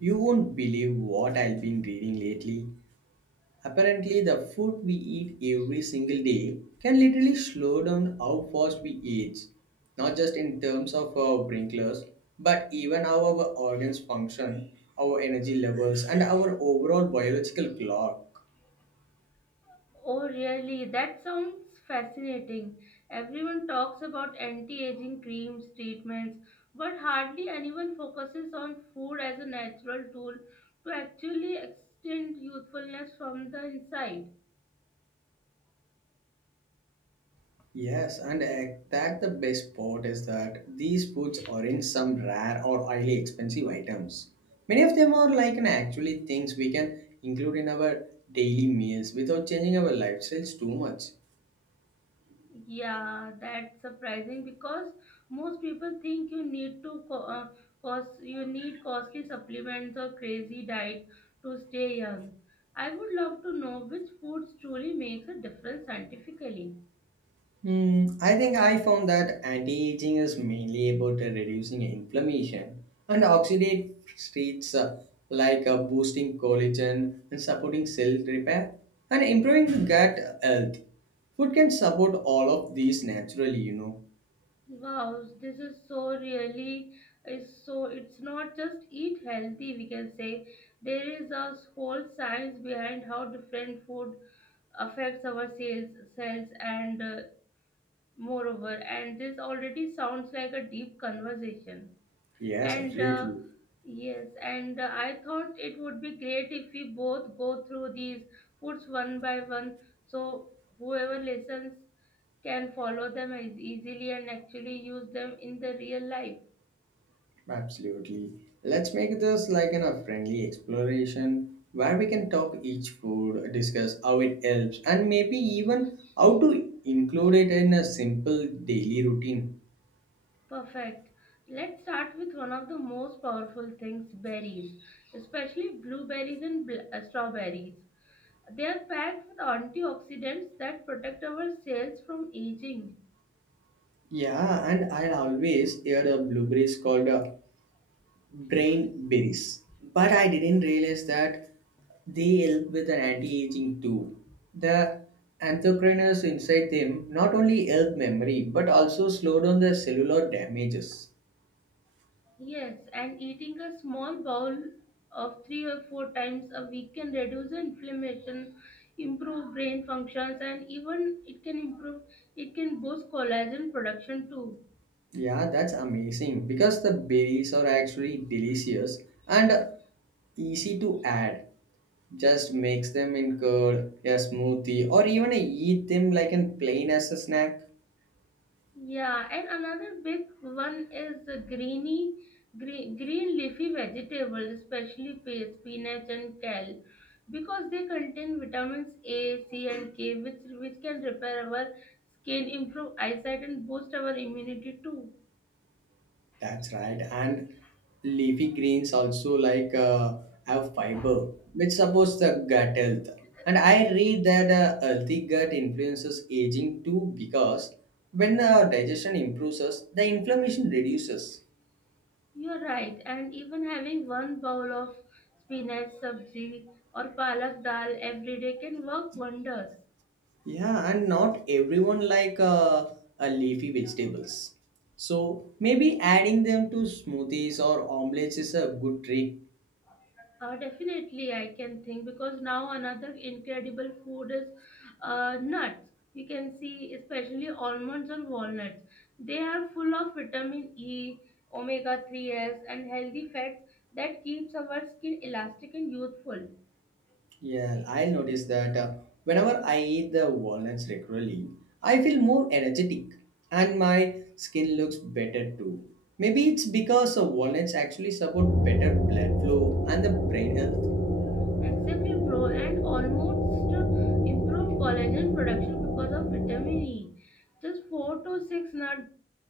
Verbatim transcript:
You won't believe what I've been reading lately. Apparently, the food we eat every single day can literally slow down how fast we age, not just in terms of our sprinklers, but even how our organs function, our energy levels, and our overall biological clock. Oh, really? That sounds fascinating. Everyone talks about anti aging creams, treatments, but hardly anyone focuses on food as a natural tool to actually extend youthfulness from the inside. Yes, and uh, that the best part is that these foods aren't some rare or highly expensive items. Many of them are like an actually things we can include in our daily meals without changing our lifestyles too much. Yeah, that's surprising because most people think you need to co- uh, cost you need costly supplements or crazy diet to stay young. I would love to know which foods truly makes a difference scientifically. Hmm, I think I found that anti-aging is mainly about uh, reducing inflammation and oxidative states uh, like uh, boosting collagen and supporting cell repair and improving gut health. Food can support all of these naturally, you know. Wow, this is so really is so it's not just eat healthy, we can say there is a whole science behind how different food affects our cells cells and uh, moreover, and this already sounds like a deep conversation. Yes, And uh, absolutely. yes, and uh, I thought it would be great if we both go through these foods one by one, so whoever listens can follow them as easily and actually use them in the real life. Absolutely. Let's make this like an, a friendly exploration where we can talk each food, discuss how it helps, and maybe even how to include it in a simple daily routine. Perfect. Let's start with one of the most powerful things, berries, especially blueberries and bl- uh, strawberries. They are packed with antioxidants that protect our cells from aging. Yeah, and I always hear the blueberries called uh, brain berries, but I didn't realize that they help with an anti-aging too. The anthocyanins inside them not only help memory but also slow down the cellular damages. Yes, and eating a small bowl of three or four times a week can reduce inflammation, improve brain functions, and even it can improve, it can boost collagen production too. Yeah, that's amazing because the berries are actually delicious and easy to add. Just mix them in curd, a smoothie, or even eat them like in plain as a snack. Yeah, and another big one is the greeny, green, green leafy vegetables, especially pa- spinach and kale, because they contain vitamins A, C, and K, which which can repair our skin, improve eyesight, and boost our immunity too. That's right. And leafy greens also like uh, have fiber, which supports the gut health. And I read that uh, healthy gut influences aging too because when uh, digestion improves, the inflammation reduces. You're right, and even having one bowl of spinach sabzi or palak dal every day can work wonders. Yeah, and not everyone like uh, uh, leafy vegetables. So maybe adding them to smoothies or omelets is a good trick. Uh, definitely, I can think because now another incredible food is uh, nuts. You can see, especially almonds and walnuts. They are full of vitamin E, omega three s, and healthy fats that keeps our skin elastic and youthful. Yeah, I noticed that uh, whenever I eat the walnuts regularly, I feel more energetic and my skin looks better too. Maybe it's because uh, walnuts actually support better blood flow and the brain health. Exactly, bro, and almost improve collagen production because of vitamin E. Just four to six nuts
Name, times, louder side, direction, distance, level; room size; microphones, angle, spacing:
voice 1, 0.0-2.7 3.6-6.6 6.8-9.5 10.0-12.0 12.4-14.6 15.0-18.2 37.7-44.2 44.7-46.9 47.2-48.0 48.3-51.1 67.6-72.8 73.1-73.9 74.2-74.9 75.3-78.7 79.1-80.7 81.4-84.0 102.4-103.3 117.5-118.3 118.6-121.4 121.7-129.5 144.1-147.3 148.3-149.6 149.8-151.4 152.1-154.1 154.5-155.0 155.4-161.0 175.1-179.0 179.3-179.7 180.4-181.4 182.1-187.6 206.4-207.4 208.0-210.2 210.5-211.3 211.5-213.1 213.5-217.7 218.1-221.4 230.5-232.9 233.2-234.5 235.0-239.3 257.4-259.0 259.3-261.5 261.8-263.1 263.5-265.8 266.2-270.8, right 4 dB, 85° right, 0.4 m, -26 dB
voice 2, 19.7-31.7 32.0-34.2 41.4-41.5 52.5-57.5 57.8-62.3 62.7-66.7 84.7-94.2 94.7-97.3 98.2-101.9 102.6-103.3 103.8-109.7 110.1-110.4 110.8-111.7 112.4-116.4 130.5-131.0 131.5-137.7 138.1-138.2 138.5-143.0 162.4-164.7 165.1-174.6 188.8-192.1 192.5-201.9 202.2-205.1 209.8-209.9 210.9-211.1 213.4-213.8 222.3-225.2 225.5-226.6 226.9-229.7 233.8-233.9 240.4-245.8 246.1-251.1 251.5-253.5 253.9-256.5 271.6-273.4 273.7-279.1, equal, 10° left, 0.4 m, -35 dB
sound 1, 268.3-276.8, equal, 25° left, 1.1 m, -27 dB
3.1 x 2.0 x 3.5 m
head